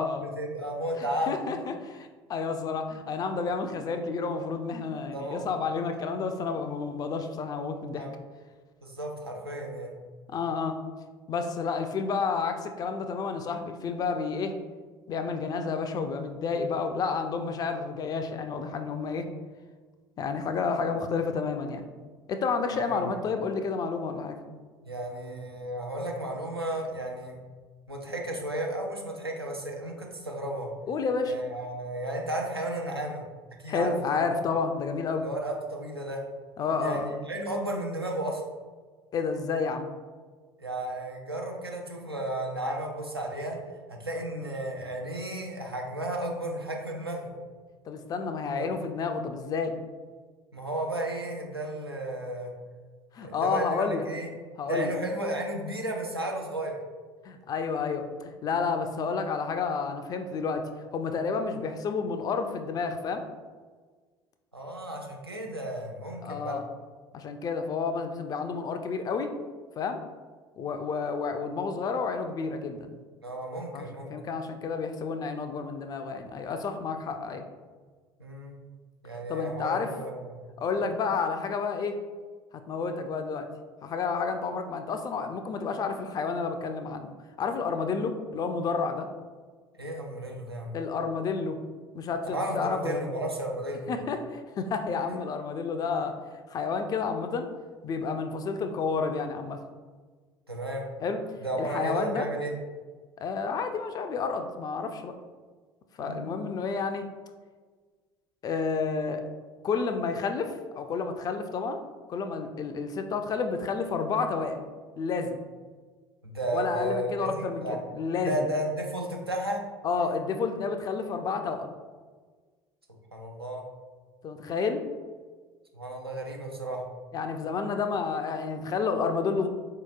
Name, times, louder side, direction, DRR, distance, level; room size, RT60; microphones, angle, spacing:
voice 1, 0.2-1.7 5.1-5.4 5.9-6.0 7.9-8.2 8.8-9.9 22.7-23.2 24.8-27.4 27.9-30.7 31.2-33.2 33.6-34.2 35.2-36.2 36.8-38.4 40.6-43.6 43.9-47.3 48.5-48.7 50.5-52.5 53.2-54.3 54.6-56.8 64.5-66.6 73.2-74.1 78.2-78.5 79.0-80.4 89.8-90.7 92.3-93.9 94.9-95.2 100.5-100.9 101.4-102.6 106.0-106.3 116.2-117.8 118.2-119.6 123.1-123.6 125.7-126.8, right 1 dB, 90° right, 1 dB, 0.4 m, -33 dB
voice 2, 0.9-8.0 10.3-10.8 11.3-14.6 15.1-19.3 20.2-21.8 22.3-24.4 30.9-31.3 33.7-35.2 36.6-37.1 39.1-39.9 47.9-49.8 53.1-54.1 54.6-54.9 57.2-63.2 66.2-66.6 67.1-69.3 69.8-70.0 70.6-72.9 73.7-77.4 79.3-79.9 80.6-82.0 82.7-83.5 83.8-87.1 87.4-89.1 90.7-91.6 91.9-93.0 93.9-96.2 96.5-97.5 97.8-99.6 101.0-101.2 101.6-102.3 103.2-105.1 106.0-107.1 108.4-109.2 109.6-111.8 112.1-114.7 115.0-115.4 116.5-118.5 119.8-121.7 124.2-124.8 127.1-129.5, left 5 dB, 30° left, 7 dB, 0.3 m, -30 dB
4.3 x 2.8 x 2.4 m, 1.4 s
figure-of-eight pair, 60°, 13 cm